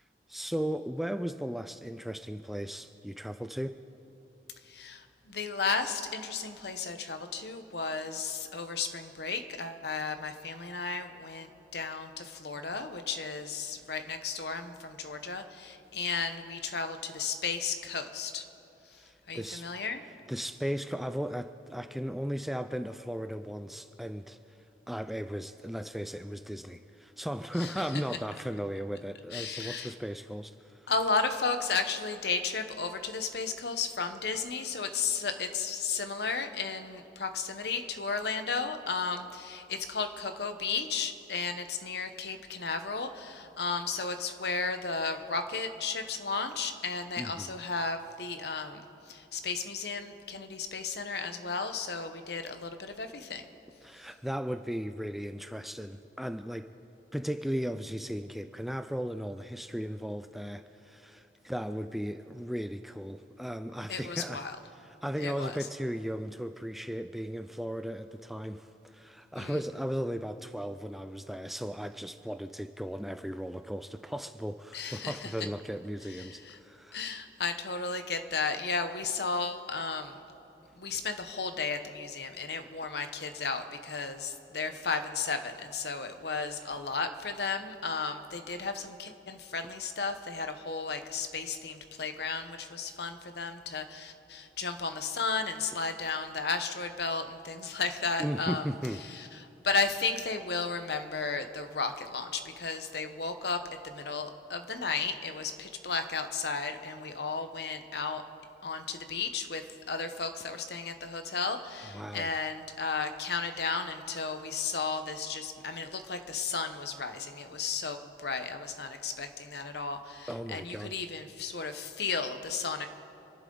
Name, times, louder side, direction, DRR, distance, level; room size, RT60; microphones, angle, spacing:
voice 1, 0.3-3.8 18.9-19.7 20.3-24.4 24.9-30.9 47.2-47.5 53.8-56.7 57.1-64.4 65.0-77.1 98.2-99.0 111.9-112.3 120.3-120.9, equal, ahead, 8 dB, 0.3 m, -36 dB
voice 2, 4.6-18.4 19.3-20.0 27.6-27.9 29.3-29.9 30.9-53.4 63.9-64.6 65.2-65.6 69.4-69.6 74.7-75.5 76.1-76.6 76.9-80.2 80.7-98.6 99.0-108.2 108.6-122.9, left 4 dB, 70° left, 8 dB, 1.0 m, -34 dB
27.5 x 11.0 x 3.9 m, 2.9 s
head